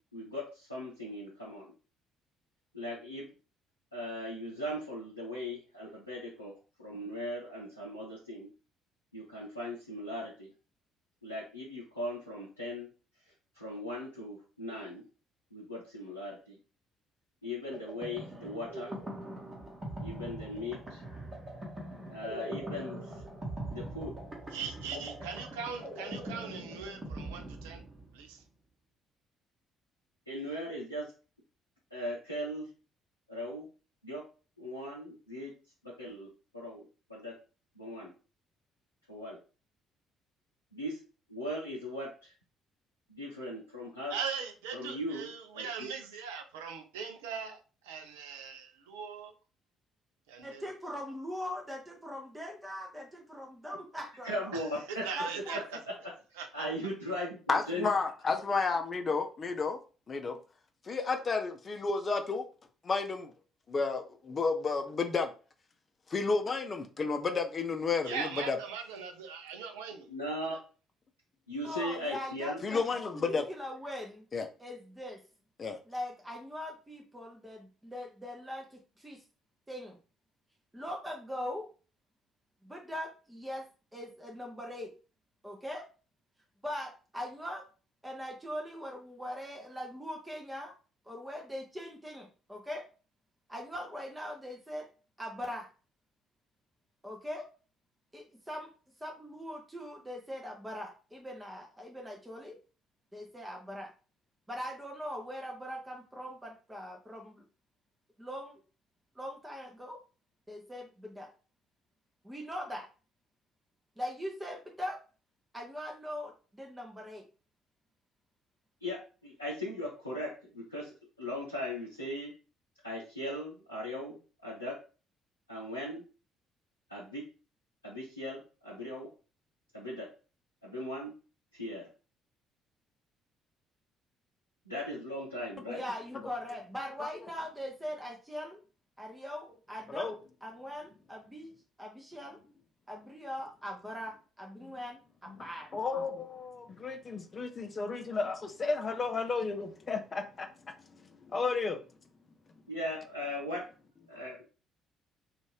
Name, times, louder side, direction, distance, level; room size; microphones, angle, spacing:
voice 1, 0.1-1.7 2.7-3.3 3.9-6.5 6.8-8.5 9.1-10.5 11.2-12.9 13.3-15.0 15.5-16.6 17.4-19.0 20.0-21.0 22.1-23.2 23.7-24.1 24.9-25.1 30.3-31.1 31.9-32.7 33.3-33.7 34.0-34.2 34.6-35.5 35.8-36.3 36.5-37.3 37.8-38.1 39.1-39.4 40.7-41.0 41.3-42.3 43.1-44.2 44.7-45.9 54.2-55.0 55.3-55.4 55.9-57.9 70.1-70.6 71.5-72.6 118.8-122.3 122.8-124.8 125.5-126.0 126.9-127.2 127.8-129.1 129.7-130.1 130.6-131.1 131.5-131.9 134.7-135.8 152.7-153.6 154.1-154.4, left 1 dB, 90° left, 0.5 m, -39 dB
sound 1, 17.7-28.3, right 1 dB, 25° right, 1.0 m, -42 dB
voice 2, 24.5-27.8 28.1-28.4 44.1-49.3 50.3-50.6 55.0-55.6 56.4-56.6 68.0-70.1, right 6 dB, 70° right, 0.4 m, -40 dB
voice 3, 50.4-54.6 55.1-55.7 71.6-72.9 73.2-74.3 74.6-75.2 75.9-79.2 79.7-80.0 80.7-81.7 82.6-84.9 85.4-85.9 86.6-87.6 88.0-90.7 91.1-92.8 93.5-94.9 95.2-95.7 97.0-97.5 98.1-98.7 99.0-102.6 103.1-103.9 104.5-107.4 108.2-108.6 109.2-110.0 110.5-111.3 112.2-112.9 114.0-115.0 115.5-117.2 135.7-138.6 139.0-140.1 140.4-142.4 142.9-145.7, equal, 10° right, 0.7 m, -41 dB
voice 4, 57.5-59.8 60.1-60.4 60.8-62.5 62.8-63.3 63.7-65.3 66.1-68.6 72.6-73.4 74.3-74.5 75.6-75.8 135.7-135.8 139.9-140.2 144.6-144.7 145.3-145.4 145.7-150.7 151.3-151.8, left 4 dB, 35° left, 0.5 m, -32 dB
2.6 x 2.4 x 3.1 m
figure-of-eight pair, 45°, 0 cm